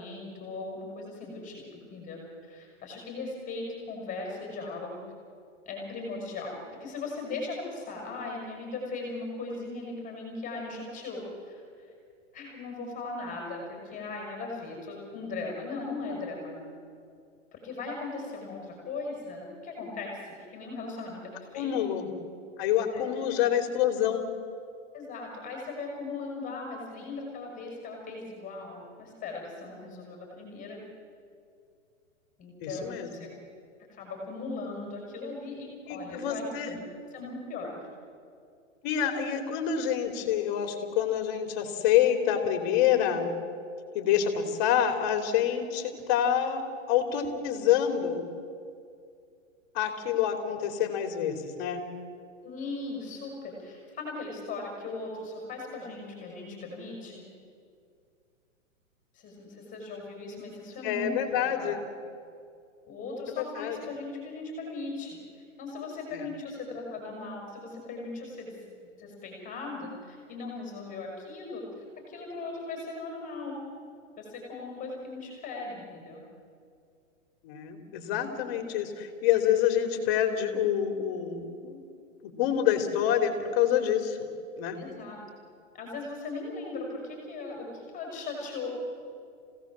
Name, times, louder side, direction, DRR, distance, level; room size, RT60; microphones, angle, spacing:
voice 1, 0.0-5.0 5.7-11.9 12.3-16.6 17.5-21.7 22.9-23.0 24.9-30.8 32.4-33.3 33.9-36.8 37.1-37.9 52.4-57.2 59.1-61.8 62.9-68.7 69.0-71.6 72.1-73.6 74.2-76.2 84.8-85.2 85.7-88.7, left 3 dB, 20° left, 0 dB, 5.6 m, -38 dB
voice 2, 21.5-22.1 22.6-24.3 32.6-33.1 35.9-36.7 38.8-43.3 43.9-46.6 46.9-48.2 49.7-51.8 60.8-61.8 63.3-63.8 66.1-66.3 77.4-81.8 82.2-84.2 84.6-84.8, left 9 dB, 40° left, 6 dB, 3.2 m, -27 dB
27.0 x 17.5 x 7.5 m, 2.3 s
hypercardioid pair, 145°, 39 cm